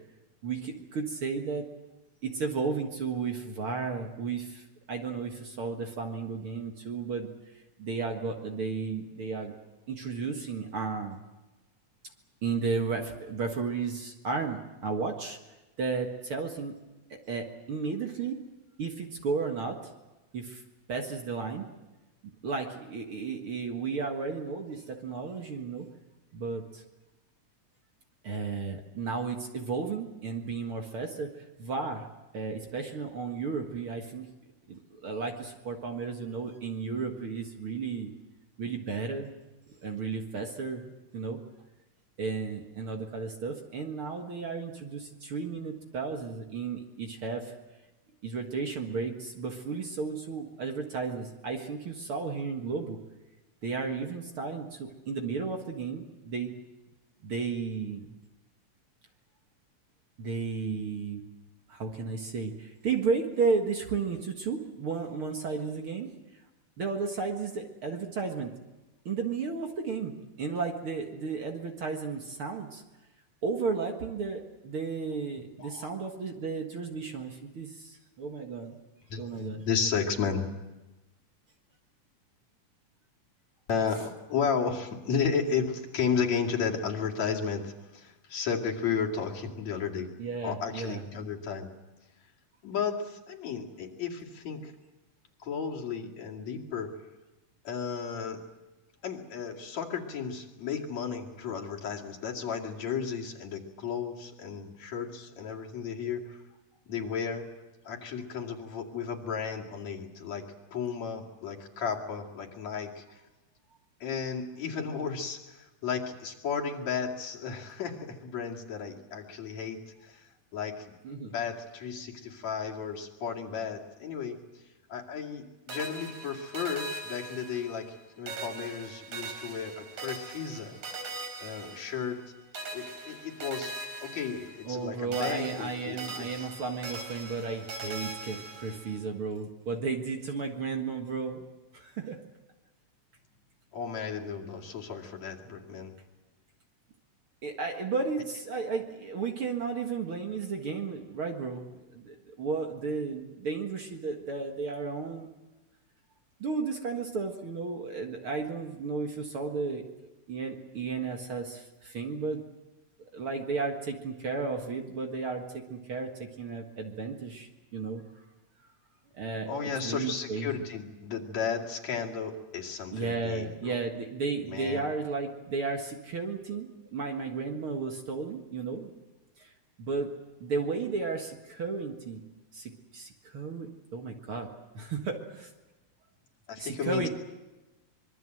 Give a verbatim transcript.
We c- could say that it's evolving too with V A R. With, I don't know if you saw the Flamengo game too, but they are go, they they are introducing uh, in the ref, referee's arm a watch that tells him uh, uh, immediately if it's goal or not, if passes the line. Like i i i we already know this technology, you know, but uh, now it's evolving and being more faster. V A R, uh, especially on Europe, I think, uh, like you support Palmeiras, you know, in Europe is really, really better and really faster, you know, and, and all the kind of stuff. And now they are introducing three minute pauses in each half, each rotation breaks, but fully sold to advertisers. I think you saw here in Globo, they are even starting to, in the middle of the game, they they they how can I say, they break the, the screen into two. One one side is the game, the other side is the advertisement in the middle of the game, and like the the advertising sounds overlapping the the the sound of the, the transmission. I think this, oh my god, oh my god. This sucks, man. Uh, well, it came again to that advertisement subject we were talking the other day. Yeah, Or yeah. actually, other time. But I mean, i- if you think closely and deeper, uh, I mean, uh, soccer teams make money through advertisements. That's why the jerseys and the clothes and shirts and everything they hear they wear actually comes with a with a brand on it, like Puma, like Kappa, like Nike, and even worse, like sporting bets brands that I actually hate, like Bet three sixty-five or Sporting Bet. Anyway, I, I generally preferred back in the day, like when Palmeiras used to wear a Crefisa uh, shirt. It, it, it was okay. It's Oh, like a bro, I, bank. I It, am it, I am a it's Flamengo fan, but I hate Ke- Crefisa, bro. What they did to my grandma, bro. oh man, I didn't know. So sorry for that, bro, man. I, I- but it's I, I we cannot even blame is the game, right, bro? What the the industry that, that they are on do this kind of stuff, you know. And I don't know if you saw the E N E N S S thing, but like they are taking care of it, but they are taking care, taking a- advantage, you know. Uh, Oh yeah, it's Social really crazy. Security. The that scandal is something Yeah, big, bro. yeah. They they, they Man, are like they are security. My my grandma was stolen, you know, but the way they are security, sec, security. Oh my god, I think you mean security.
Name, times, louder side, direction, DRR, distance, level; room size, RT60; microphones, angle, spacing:
voice 1, 0.4-1.7 2.2-7.3 7.8-9.5 9.9-11.2 12.4-15.4 15.8-16.7 17.1-18.4 18.8-19.8 20.3-20.6 20.9-21.7 22.2-25.9 26.3-26.8 28.2-32.1 32.3-34.3 34.7-38.1 38.6-39.3 39.8-41.4 42.2-47.5 48.2-53.0 53.6-56.5 57.2-58.1 60.2-61.2 61.7-66.1 66.8-68.5 69.1-72.8 73.4-78.8 79.2-79.6 90.2-91.0 121.0-121.3 134.6-141.5 141.7-142.2 147.4-155.3 156.4-159.8 160.3-162.4 163.0-168.0 169.1-170.5 172.9-178.9 179.4-179.5 179.8-180.1 180.4-182.2 182.5-184.5 184.7-185.5 186.6-187.1, right 4 dB, 50° right, 3 dB, 2.2 m, -33 dB
voice 2, 75.6-75.9 79.1-80.5 83.7-90.1 90.4-91.7 92.6-94.7 95.4-96.9 97.7-98.4 99.0-106.4 106.9-107.4 107.9-110.5 110.7-113.0 114.0-120.3 120.5-120.9 121.2-124.4 124.9-130.8 131.4-132.2 132.7-133.7 134.0-136.5 143.7-145.9 169.5-173.8 174.5-174.8 186.5-187.1, left 6 dB, 60° left, 0 dB, 3.6 m, -33 dB
sound 1, 125.7-128.0 128.3-132.3 132.5-134.9 135.1-139.0, right 3 dB, 85° right, 5.6 m, -41 dB
25.0 x 22.5 x 7.9 m, 1.1 s
omnidirectional pair, 3.6 m